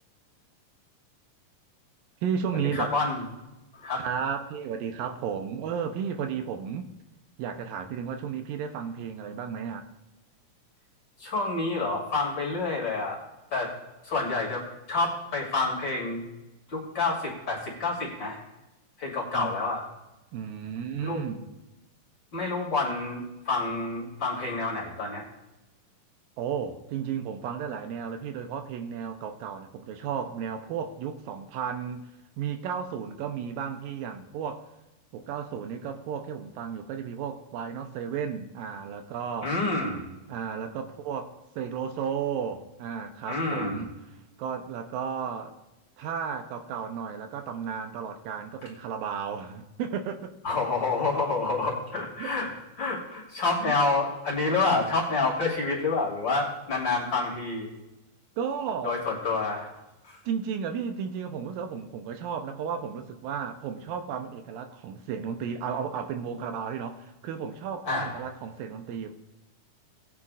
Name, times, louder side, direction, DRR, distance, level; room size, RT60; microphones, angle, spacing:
voice 1, 2.2-2.9 3.9-6.9 7.4-9.9 19.3-19.6 20.3-21.5 26.4-32.1 32.4-34.7 35.1-39.6 40.3-43.9 44.4-45.6 46.0-50.3 52.2-52.3 53.6-53.8 58.4-59.0 60.3-69.1, right 7 dB, 85° right, 6 dB, 2.5 m, -33 dB
voice 2, 2.7-3.2 3.7-4.1 11.2-13.2 13.5-13.7 14.0-16.3 16.7-18.4 19.0-19.8 21.0-21.2 22.3-25.2 39.4-40.0 43.3-43.8 50.4-52.5 52.8-57.7 58.8-59.7 60.0-60.2 67.9-68.2, left 3 dB, 35° left, -4 dB, 2.9 m, -28 dB
19.0 x 8.8 x 2.5 m, 1.0 s
omnidirectional pair, 4.1 m